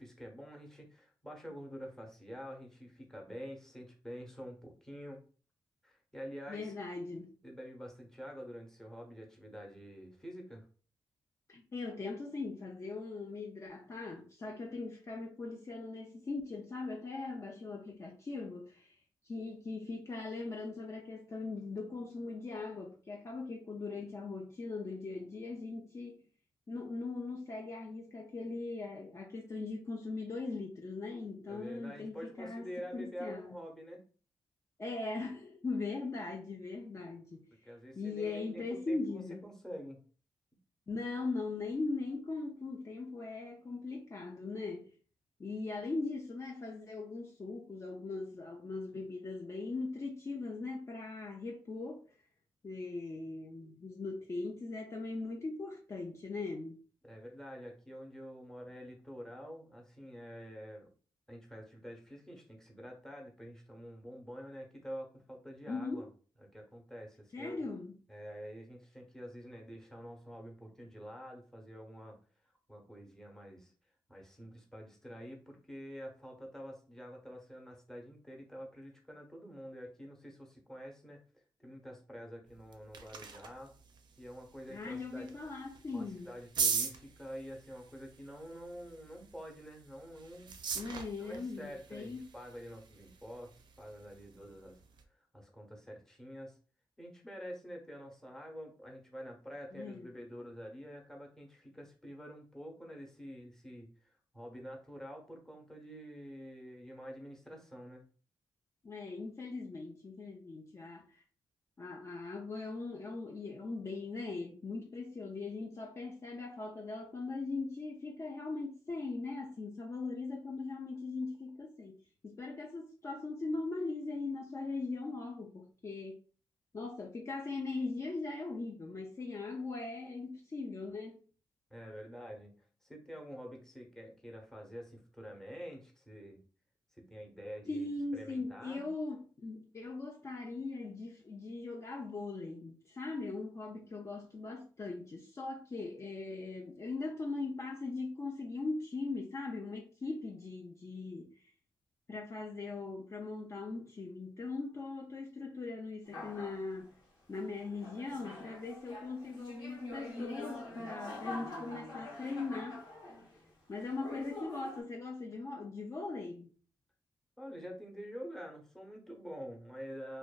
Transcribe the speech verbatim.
Isso que é bom, a gente baixa a gordura facial, a gente fica bem, se sente bem, soa um pouquinho. E aliás, Verdade. você bebe bastante água durante seu hobby de atividade física? Eu tento sim fazer um me hidratar, só que eu tenho que ficar me policiando nesse sentido, sabe? Eu até baixei um aplicativo que, que fica lembrando sobre a questão de- do consumo de água, porque acaba que co- durante a rotina do dia a dia a gente não, não, não segue à risca aquele, a, a questão de consumir dois litros, né? É Então verdade, a gente tem que pode ficar se considerar beber água um policiando. hobby, né? É, verdade, verdade. Porque às vezes você E é nem, nem com o tempo você imprescindível. consegue. Não, não, nem, nem com, com o tempo é complicado, né? E além disso, né, fazer alguns sucos, algumas, algumas bebidas bem nutritivas, né, para repor eh, os nutrientes é também muito importante, né? É verdade, aqui onde eu moro é litoral, assim, é... a gente faz atividade física, a gente tem que se hidratar, depois a gente toma um bom banho, né? Aqui tava com falta de Uhum. água, é o que acontece, assim, eu... Sério? é, aí a gente tem que, às vezes, né, deixar o nosso hobby um pouquinho de lado, fazer alguma uma coisinha mais, mais simples para distrair, porque a falta tava, de água estava sendo na cidade inteira e estava prejudicando a todo mundo. E aqui, não sei se você conhece, né? Tem muitas praias aqui no, no Guarujá, e é uma coisa que é Ah, uma já ouvi cidade falar, uma sim. cidade turística e assim, uma coisa que não, não, não pode, né? Não, não, não é É, certo, né? A gente tem. paga ali nossos impostos, paga ali todas as, as contas certinhas. E a gente merece, né, ter a nossa água, a gente vai na praia, tem ali os É. bebedouros ali, aí acaba que a gente fica se privando um pouco, né, desse, desse hobby natural por conta de, de má administração, né? É, infelizmente, infelizmente. A, A, a água é um, é um, e é um bem, né? Muito precioso. E a gente só percebe a falta dela quando a gente fica realmente sem, né? Assim, só valoriza quando realmente a gente fica sem. Espero que essa situação se normalize aí na sua região logo, porque, nossa, ficar sem energia já é horrível, mas sem água é impossível, né? É verdade. Você tem algum hobby que você quer, queira fazer assim futuramente, que você, você tem a ideia de Sim, sim. experimentar? Eu, eu gostaria de, de jogar vôlei, sabe? É um hobby que eu gosto bastante. Só que é, eu ainda estou no impasse de conseguir um time, sabe? Uma equipe de, de para fazer o, para montar um time. Então, tô, tô estruturando isso aqui na, na minha região para ver se eu consigo algumas pessoas para a gente começar a treinar. Mas é uma coisa que eu gosto. Você gosta de, ro- de vôlei? Olha, já tentei jogar, não sou muito bom, mas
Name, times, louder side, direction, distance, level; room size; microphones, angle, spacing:
voice 1, 0.0-5.2 5.8-6.7 7.4-10.7 31.5-34.0 37.6-40.0 57.0-60.9 61.3-66.1 66.4-67.6 68.1-72.2 72.7-73.7 74.1-83.7 84.2-85.5 85.9-90.5 91.2-94.8 95.1-96.6 97.0-108.0 131.7-136.4 137.0-138.9 158.4-158.5 167.4-170.2, equal, 5° left, 0.8 m, -47 dB
voice 2, 6.5-7.3 11.5-18.9 19.2-26.2 26.7-33.5 34.8-37.4 38.0-39.4 40.9-44.9 45.4-52.0 52.6-56.8 65.7-66.1 67.3-67.9 84.7-86.3 90.7-92.3 99.7-100.1 108.8-111.2 111.8-122.0 122.2-126.2 126.7-131.2 137.7-151.5 152.1-156.9 157.3-162.8 163.7-166.5, left 3 dB, 35° left, 0.4 m, -40 dB
sound 1, 82.5-95.0, right 6 dB, 60° right, 0.4 m, -42 dB
sound 2, 156.0-156.6 157.5-163.5 163.7-164.8, left 2 dB, 60° left, 1.0 m, -45 dB
2.5 x 2.2 x 2.3 m
cardioid pair, 60°, 8 cm